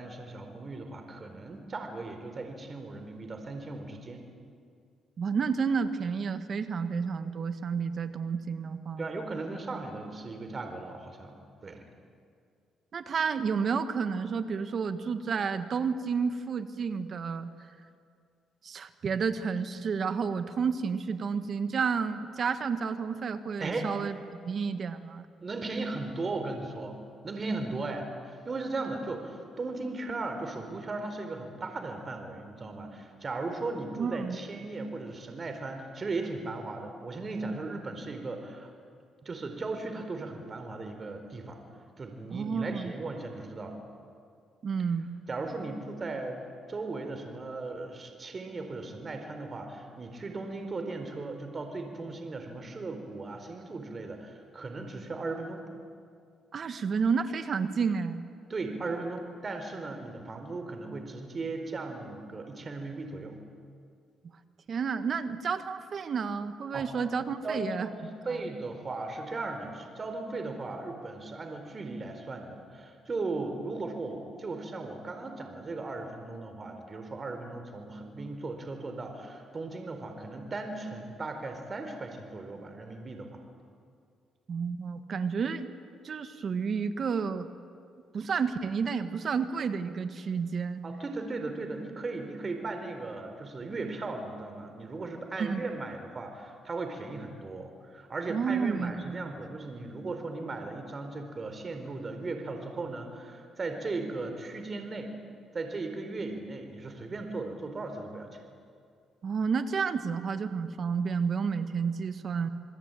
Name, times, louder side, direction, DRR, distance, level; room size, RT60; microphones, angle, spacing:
voice 1, 0.0-4.2 9.0-11.8 23.6-23.9 25.4-27.0 27.2-38.7 39.2-41.6 42.0-43.8 45.3-55.6 58.5-63.4 66.7-66.9 67.4-83.4 90.8-105.1 105.5-108.4, right 3 dB, 35° right, 6 dB, 4.2 m, -37 dB
voice 2, 5.2-9.1 12.9-17.7 18.6-24.1 24.4-25.2 34.0-34.4 42.3-42.9 44.6-45.1 56.5-58.2 64.7-67.9 68.3-68.4 84.5-85.7 86.0-87.5 88.1-90.8 95.4-95.6 98.3-99.2 109.2-112.5, right 5 dB, 50° right, 10 dB, 1.5 m, -30 dB
28.5 x 21.0 x 9.2 m, 2.3 s
cardioid pair, 90°, 0 cm